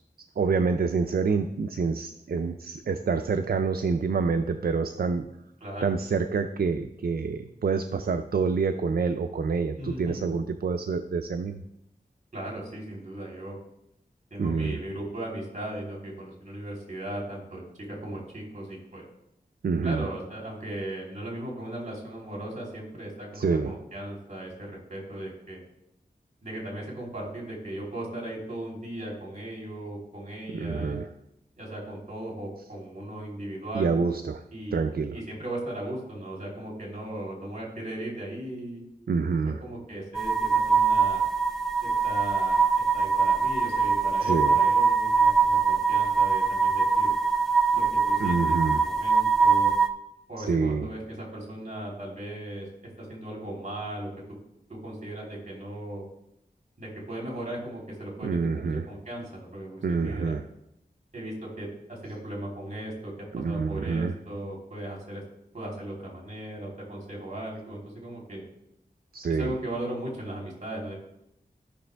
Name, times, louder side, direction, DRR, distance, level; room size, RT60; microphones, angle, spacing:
voice 1, 0.4-5.3 5.8-11.6 14.4-14.8 19.6-20.1 23.3-23.7 30.5-31.1 33.7-34.4 34.7-35.2 39.1-39.6 44.2-44.6 48.2-48.9 50.4-50.9 58.2-58.9 59.8-60.4 63.3-64.1 69.1-69.6, right 5 dB, 70° right, 7 dB, 0.5 m, -27 dB
voice 2, 9.8-10.2 12.3-13.6 14.3-17.6 17.9-19.1 19.8-25.6 26.4-31.0 31.6-33.9 34.5-34.8 35.1-38.8 39.4-41.2 41.8-47.1 47.7-49.7 50.3-52.7 53.0-54.1 54.8-56.1 56.8-60.3 61.1-65.2 65.5-68.4 69.4-71.0, right 1 dB, 45° right, -3 dB, 3.3 m, -37 dB
sound 1, 40.1-49.9, right 5 dB, 5° left, 0.6 m, -23 dB
14.0 x 5.9 x 3.4 m, 0.82 s
wide cardioid pair, 80°, 17 cm